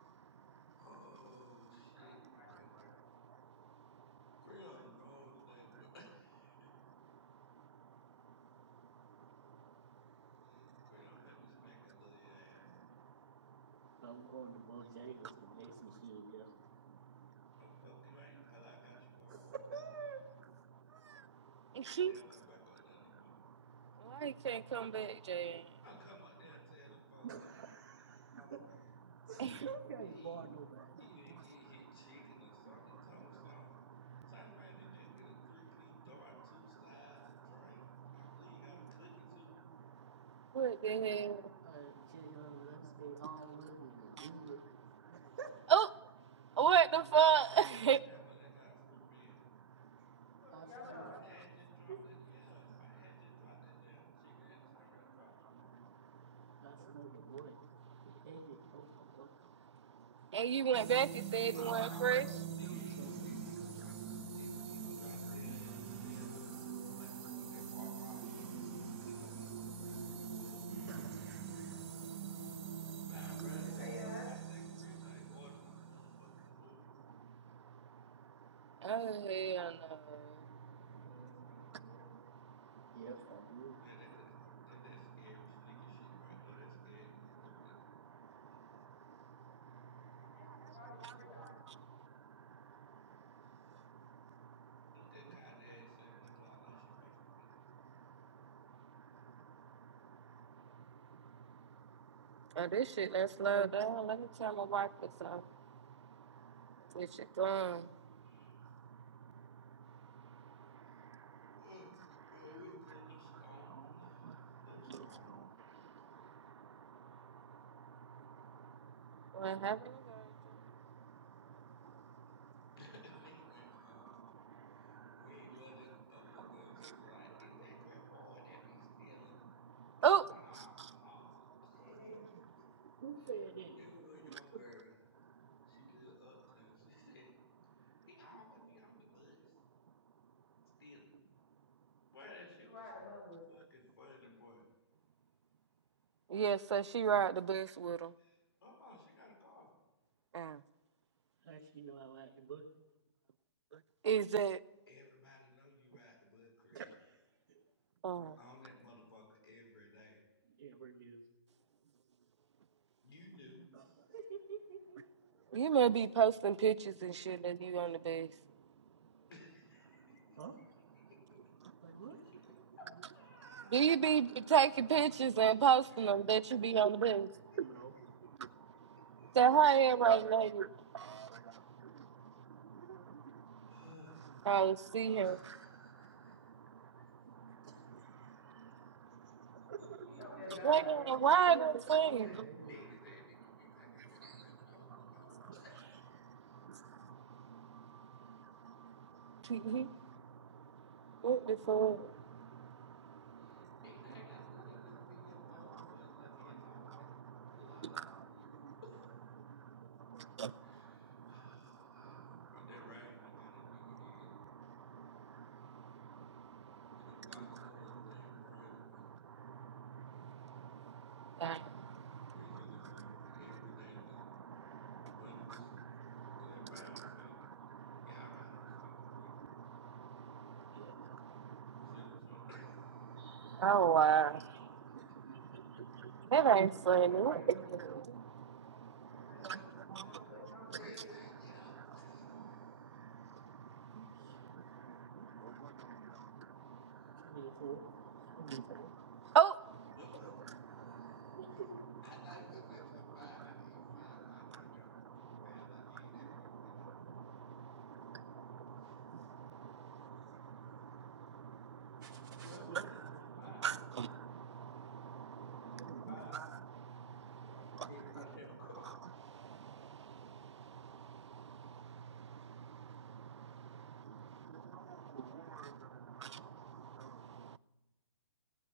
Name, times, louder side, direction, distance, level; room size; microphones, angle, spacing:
voice 1, 0.7-2.7 4.4-6.7 10.4-12.6 17.6-19.5 21.7-23.3 25.8-27.3 28.3-28.8 30.1-30.4 31.0-33.7 34.3-37.8 38.1-39.6 47.7-49.4 51.1-55.7 61.2-61.8 62.5-68.6 69.0-70.7 73.0-76.9 83.8-87.7 94.9-97.5 108.2-108.6 110.9-111.0 111.6-111.9 112.3-115.4 122.7-124.1 124.7-129.4 130.0-132.0 132.6-132.7 133.8-135.1 135.7-137.3 137.8-139.5 140.8-141.1 142.1-143.1 143.5-144.6 148.2-149.7 154.9-156.8 158.1-160.2 163.0-163.7 169.3-170.7 171.0-171.4 172.8-172.9 173.1-174.6 175.9-176.1 176.5-176.6 177.3-177.8 179.2-179.4 183.7-184.7 185.0-187.6 190.3-190.6 191.3-191.5 192.2-195.8 203.4-207.1 207.6-208.9 210.6-214.3 217.0-219.1 222.3-224.2 225.1-225.7 226.3-227.5 228.1-229.3 231.8-233.3 235.3-235.8 239.3-239.6 240.0-240.1 240.7-242.9 246.7-247.1 250.0-251.4 252.0-256.9 258.8-259.0 262.4-263.8 265.5-266.4 267.4-268.9, left 2 dB, 60° left, 4.9 m, -59 dB
voice 2, 1.9-2.5 2.7-2.9 40.9-41.5 46.8-46.9 50.4-51.2 61.5-62.4 73.1-74.3 80.8-82.1 90.2-91.6 97.0-97.1 103.2-103.7 131.7-132.2 142.6-143.5 190.0-191.1 236.9-237.8 238.9-239.6 240.0-241.2 258.1-258.2, left 2 dB, 20° left, 4.2 m, -52 dB
voice 3, 14.0-16.5 19.3-20.2 27.2-28.9 29.3-31.0 41.6-44.6 45.1-45.5 50.0-50.2 50.5-51.1 51.9-52.0 56.6-57.6 58.0-59.3 62.6-63.4 70.9-71.8 82.9-83.8 133.0-133.7 151.4-152.6 156.7-157.2 157.5-157.6 160.5-161.2 163.7-165.0 170.4-170.5 171.8-172.2 177.6-177.9 187.6-188.8 189.7-190.2 190.5-190.6 191.5-191.7 192.0-192.8 194.0-194.5 195.5-196.0 230.7-231.0 233.2-233.7 234.0-234.7 234.9-235.1 236.3-236.4 243.9-244.5 247.2-247.8 251.3-251.7 262.0-262.6, right 6 dB, 45° right, 1.6 m, -49 dB
voice 4, 21.7-22.1 24.0-25.7 29.4-29.5 34.1-34.2 38.1-38.2 40.0-40.2 40.5-41.6 44.2-44.3 45.1-45.4 45.7-45.9 46.6-48.0 55.8-55.9 60.3-62.3 77.2-77.3 78.8-83.0 86.2-86.3 88.1-90.6 91.9-92.0 92.5-93.0 93.9-94.1 94.4-94.5 99.6-99.7 100.4-100.5 102.5-105.8 106.4-107.9 110.1-111.6 114.1-114.6 114.9-115.0 115.8-121.1 121.4-122.2 124.5-125.2 129.8-130.2 146.3-148.1 150.3-150.6 154.0-154.6 158.0-158.4 165.5-168.3 173.5-177.3 179.3-180.7 182.6-183.8 184.5-185.4 186.1-186.4 186.6-186.8 187.3-187.7 188.2-189.7 190.6-192.5 196.2-203.8 207.0-208.3 208.5-208.8 210.4-211.4 212.0-212.5 213.6-217.3 217.9-218.4 219.2-222.6 223.0-223.3 224.4-225.2 225.5-225.6 226.0-226.5 227.7-228.1 228.8-232.0 233.0-235.0 235.3-235.4 236.0-240.1 242.1-244.0 244.5-245.1 246.2-247.3 248.3-250.0 250.7-251.4 253.9-262.4 263.6-266.1 266.8-267.5 267.8-267.9 269.3-273.8 275.2-275.8 276.3-277.1 277.4-277.6, right 8 dB, 80° right, 0.5 m, -36 dB
sound 1, 60.7-76.5, right 6 dB, 20° right, 1.4 m, -44 dB
17.0 x 9.9 x 6.1 m
hypercardioid pair, 175°, 15 cm